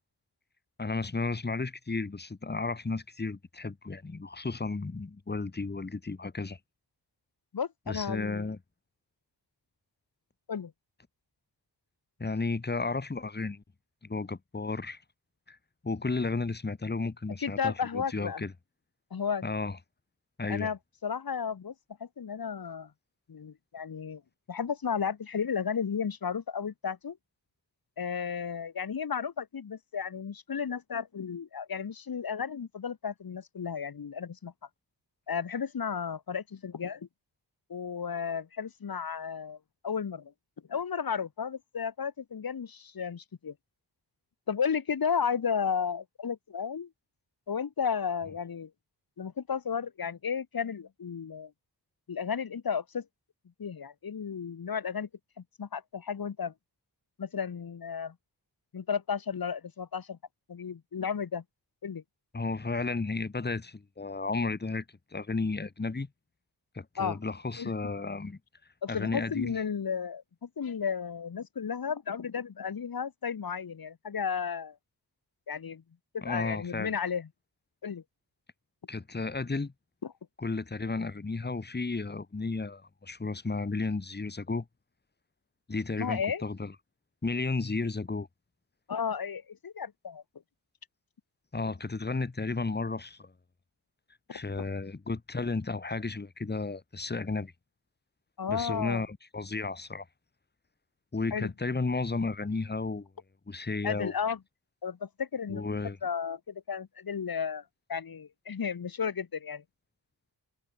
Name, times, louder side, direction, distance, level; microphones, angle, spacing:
voice 1, 0.8-6.6 7.9-8.6 12.2-13.6 14.0-15.0 15.5-15.6 15.8-18.5 19.4-19.8 20.4-20.7 62.3-64.8 65.1-66.1 66.8-68.4 68.9-69.6 76.2-76.9 78.9-79.7 80.4-84.7 85.7-86.7 87.2-88.3 91.5-93.3 94.3-97.5 98.5-100.1 101.1-103.1 103.5-104.1 105.5-106.0, left 3 dB, 25° left, 1.8 m, -33 dB
voice 2, 7.5-8.5 10.5-10.7 17.4-18.4 19.1-19.4 20.5-21.7 22.0-22.9 23.3-24.2 24.5-27.2 28.0-34.5 35.3-37.1 37.7-39.6 39.8-40.3 40.7-43.5 44.5-46.9 47.5-48.7 49.2-51.5 52.1-53.1 53.6-55.1 55.4-56.5 57.2-58.1 58.7-60.2 60.5-61.4 61.8-62.0 67.0-67.2 67.6-67.9 68.8-74.8 75.5-75.8 76.1-77.3 77.8-78.0 80.0-80.1 86.0-86.4 88.9-90.2 94.3-94.4 98.4-99.0 101.3-101.5 103.8-104.4 104.8-107.6 107.9-109.6, left 6 dB, 55° left, 2.2 m, -33 dB
wide cardioid pair, 140°, 43 cm